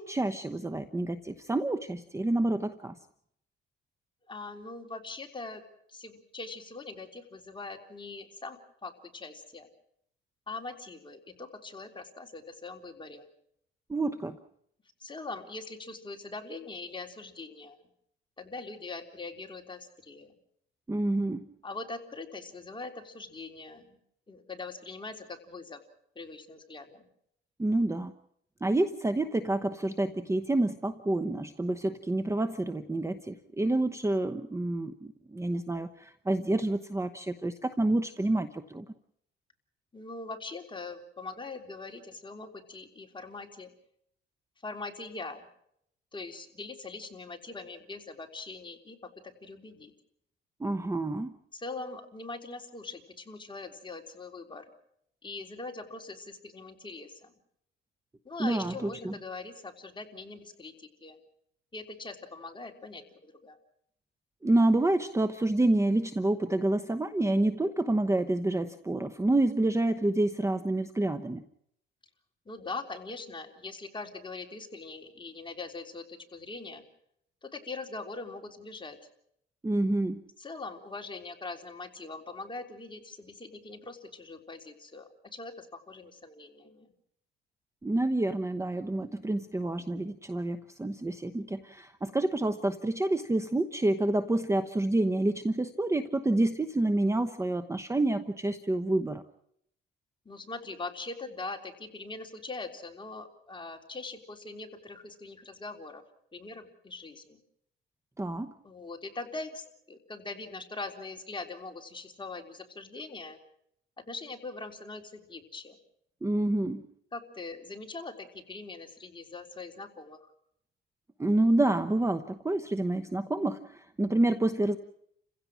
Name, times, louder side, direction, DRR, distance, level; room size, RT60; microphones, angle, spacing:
voice 1, 0.0-2.9 13.9-14.4 20.9-21.4 27.6-28.1 28.6-38.9 50.6-51.3 58.4-59.1 64.4-71.4 79.6-80.2 87.8-99.2 108.2-108.5 116.2-116.8 121.2-124.8, right 2 dB, 15° right, 11 dB, 1.0 m, -28 dB
voice 2, 4.3-5.6 5.9-9.7 10.5-13.2 15.0-17.8 18.4-20.3 21.6-24.0 24.3-25.8 26.2-27.0 39.9-43.7 44.6-45.5 46.1-49.0 49.2-49.9 51.5-54.7 55.2-57.3 58.3-61.2 61.7-63.6 72.5-76.8 77.4-79.0 80.4-86.9 100.3-106.0 106.3-107.4 108.6-113.4 114.1-115.8 117.1-120.3, left 3 dB, 25° left, 3 dB, 3.6 m, -42 dB
30.0 x 16.0 x 6.3 m, 0.73 s
cardioid pair, 90°, 20 cm